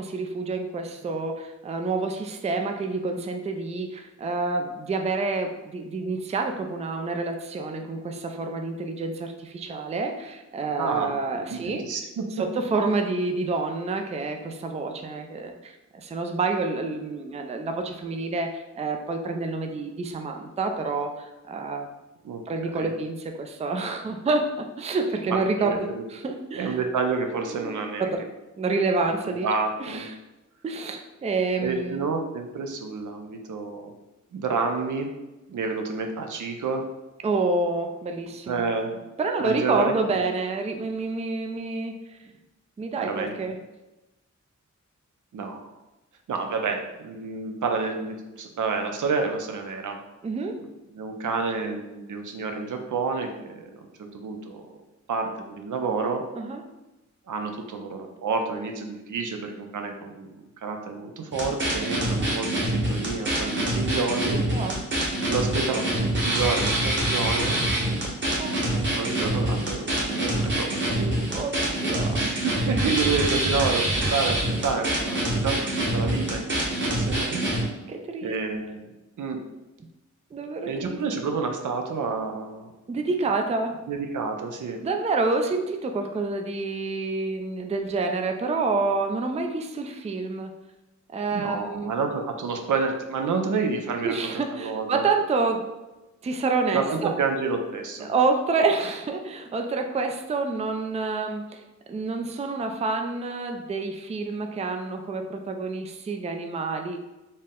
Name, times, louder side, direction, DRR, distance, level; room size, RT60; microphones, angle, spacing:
voice 1, 0.0-11.8 12.4-21.9 22.5-26.8 27.6-28.2 28.6-29.5 29.8-30.2 30.6-32.1 37.2-38.6 39.2-42.2 42.8-43.6 50.2-50.6 56.4-56.6 64.5-64.8 67.9-68.0 68.4-68.6 71.3-72.2 73.8-74.0 77.9-78.4 80.3-81.0 82.9-83.7 84.8-90.5 91.1-91.9 94.0-95.7 96.2-97.1 98.0-101.6 101.9-107.0, right 3 dB, 25° right, 4 dB, 0.3 m, -28 dB
voice 2, 10.8-11.2 11.5-12.2 22.2-22.4 22.7-22.9 25.2-26.1 26.5-28.1 29.3-30.0 31.6-34.0 34.3-35.1 35.5-36.9 38.5-38.9 39.4-40.2 43.0-43.3 45.3-45.7 46.3-50.0 50.9-53.7 54.0-54.7 55.1-56.2 57.3-60.3 60.6-64.4 65.3-67.6 68.7-71.1 72.2-77.4 78.2-78.9 79.2-79.4 80.7-82.7 83.9-84.8 91.3-94.3 94.6-95.0 96.7-98.1, right 4 dB, 80° right, 4 dB, 0.6 m, -29 dB
sound 1, 61.3-77.6, right 1 dB, 40° right, 1.1 m, -25 dB
4.2 x 2.1 x 3.6 m, 1.0 s
wide cardioid pair, 105°, 30 cm